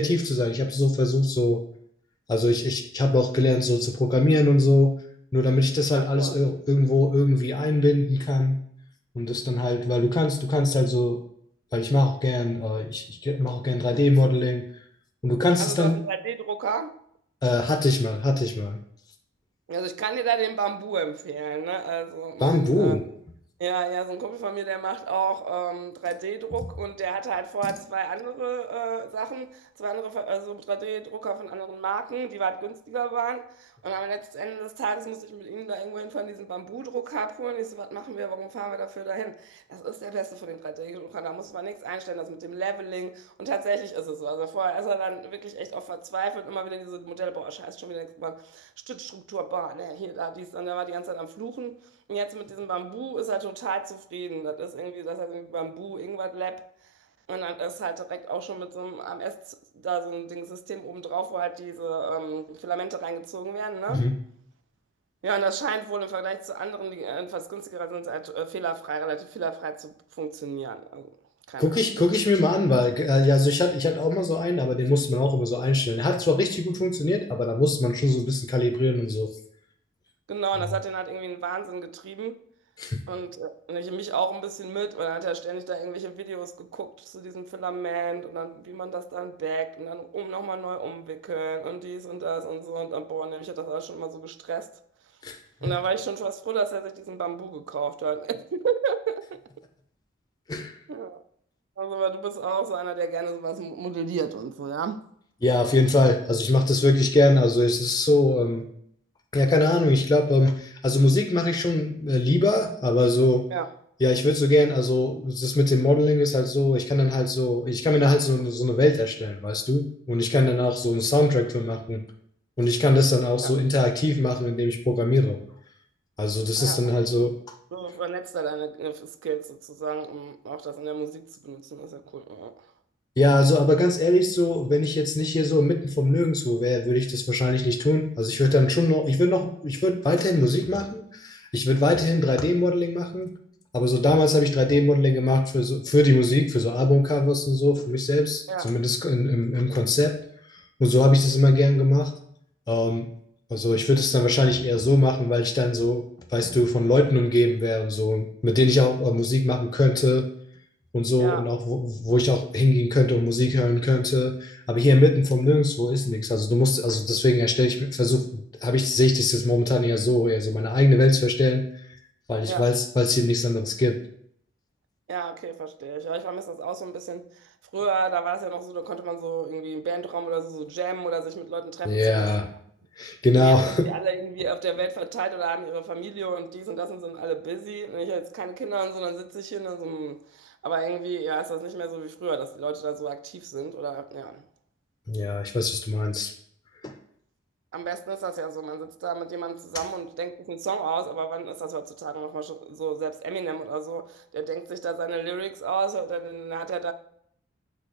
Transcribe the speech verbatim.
kreativ zu sein. Ich habe so versucht, so, also ich, ich, ich habe auch gelernt, so zu programmieren und so, nur damit ich das halt alles ir- irgendwo irgendwie einbinden kann und das dann halt, weil du kannst, du kannst halt so, weil ich mache auch gern, äh, ich, ich mache auch gern drei D-Modeling und du kannst es Hast du einen dann, drei D-Drucker? äh, hatte ich mal, hatte ich mal. Also ich kann dir da den Bambu empfehlen, ne? Also mein, äh, Bambu. ja, ja, so ein Kumpel von mir, der macht auch ähm, drei D-Druck und der hatte halt vorher zwei andere äh, Sachen, zwei andere Ver- also drei D-Drucker von anderen Marken, die halt günstiger waren. Und am letzten Ende des Tages musste ich mit ihm da irgendwo hinfahren, diesen Bambu-Druck abholen. Ich so, was machen wir, warum fahren wir dafür dahin? Das ist der beste von den drei D-Druckern, da muss man nichts einstellen, das mit dem Leveling. Und tatsächlich ist es so. Also vorher ist er dann wirklich echt auch verzweifelt, immer wieder diese Modelle, boah, scheiße, schon wieder mal Stützstruktur, boah, ne, hier, da, dies, und der war die ganze Zeit am Fluchen. Und jetzt mit diesem Bambu ist er total zufrieden. Das ist irgendwie, das heißt irgendwie Bambu, irgendwas Lab. Und dann ist halt direkt auch schon mit so einem A M S da so ein Ding System oben drauf, wo halt diese ähm, Filamente reingezogen werden, ne? Mhm. Ja, und das scheint wohl im Vergleich zu anderen, die etwas günstiger sind, halt äh, fehlerfrei, relativ fehlerfrei zu funktionieren. Also, keine Guck Ahnung. ich, guck ich mir mal an, weil äh, ja, also ich hatte, ich hatte auch mal so einen, aber den musste man auch immer so einstellen. Der hat zwar richtig gut funktioniert, aber da musste man schon so ein bisschen kalibrieren und so. Genau, und das hat den halt irgendwie in Wahnsinn getrieben. Und, äh, und ich mich auch ein bisschen mit, und dann hat er ständig da irgendwelche Videos geguckt zu diesem Filament und dann, wie man das dann backt und dann um nochmal neu umwickeln und dies und das und so. Und dann, boah, nämlich hat das alles schon mal so gestresst. Und da war ich schon fast froh, dass er sich diesen Bambu gekauft hat. Ja. Also, aber du bist auch so einer, der gerne sowas modelliert und so, ja? Ja, auf jeden Fall. Also ich mache das wirklich gern. Also es ist so, ähm, ja, keine Ahnung, ich glaube, ähm, also Musik mache ich schon äh, lieber, aber so, Ja. ja, ich würde so gern, also das mit dem Modeling ist halt so, ich kann dann halt so, ich kann mir dann halt so, so eine Welt erstellen, weißt du? Und ich kann dann auch so einen Soundtrack für machen. Und ich kann das dann auch so Ja. interaktiv machen, indem ich programmiere. Also das ist Ja. dann halt so, Du vernetzt da deine äh, Skills sozusagen, um auch das in der Musik zu benutzen. Das ist ja cool. Ja. ja, also aber ganz ehrlich so, wenn ich jetzt nicht hier so mitten vom Nirgendwo wäre, würde ich das wahrscheinlich nicht tun. Also ich würde dann schon noch, ich würde noch, ich würde weiterhin Musik machen, ich würde weiterhin drei D-Modeling machen, aber so damals habe ich drei D-Modeling gemacht für so, für die Musik, für so Albumcovers und so, für mich selbst, Ja. zumindest in, im, im Konzept. Und so habe ich das immer gern gemacht. Ähm, also ich würde es dann wahrscheinlich eher so machen, weil ich dann so, weißt du, von Leuten umgeben wäre und so, mit denen ich auch äh, Musik machen könnte und so und Ja. auch wo, wo ich auch hingehen könnte und Musik hören könnte. Aber hier mitten vom Nirgendwo ist nichts. Also du musst, also deswegen erstelle ich, versuche, habe ich, sehe ich das jetzt momentan eher so, eher so meine eigene Welt zu erstellen, weil ich Ja. weiß, weil es hier nichts anderes gibt. Ja, okay, verstehe ich. Ja, ich vermisse das auch so ein bisschen. Früher, da war es ja noch so, da konnte man so irgendwie im Bandraum oder so, so jammen oder sich mit Leuten treffen zu müssen. Ja, genau. Jetzt sind die alle irgendwie auf der Welt verteilt oder haben ihre Familie und dies und das und sind alle busy. Und ich habe jetzt keine Kinder und so, dann sitze ich hier in so einem. Aber irgendwie, ja, ist das nicht mehr so wie früher, dass die Leute da so aktiv sind. Oder ja. Ja, ich weiß, was du meinst. Am besten ist das ja so, man sitzt da mit jemandem zusammen und denkt sich einen Song aus, aber wann ist das heutzutage noch mal schon so, selbst Eminem oder so, der denkt sich da seine Lyrics aus, dann hat er da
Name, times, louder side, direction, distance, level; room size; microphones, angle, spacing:
voice 1, 0.0-1.6 2.3-4.9 5.3-8.6 9.2-11.2 11.7-14.7 15.2-16.0 17.4-18.8 22.4-23.0 63.9-64.2 71.6-79.3 82.8-83.0 95.2-95.7 100.5-100.7 105.4-108.7 109.3-113.5 114.0-122.0 122.6-125.4 126.2-127.3 133.2-143.3 143.7-150.2 150.8-152.1 152.7-153.1 153.5-156.0 156.3-160.3 160.9-171.7 172.3-174.0 181.9-182.5 183.0-183.9 195.1-196.3 196.8-196.9, left 2 dB, 20° left, 0.3 m, -22 dB
voice 2, 6.0-6.4 15.6-16.9 19.7-23.0 23.6-29.5 29.8-51.8 52.1-56.6 57.3-59.4 59.8-64.0 65.2-71.1 71.5-71.8 72.1-72.2 80.3-82.4 83.1-94.7 95.6-99.2 100.9-101.2 101.8-105.0 113.5-113.7 123.4-123.5 126.6-127.3 127.7-132.5 148.5-148.7 161.2-161.4 172.5-172.6 175.1-177.3 177.7-182.4 183.4-194.4 197.7-206.9, right 6 dB, 80° right, 0.3 m, -31 dB
6.1 x 2.7 x 3.0 m
head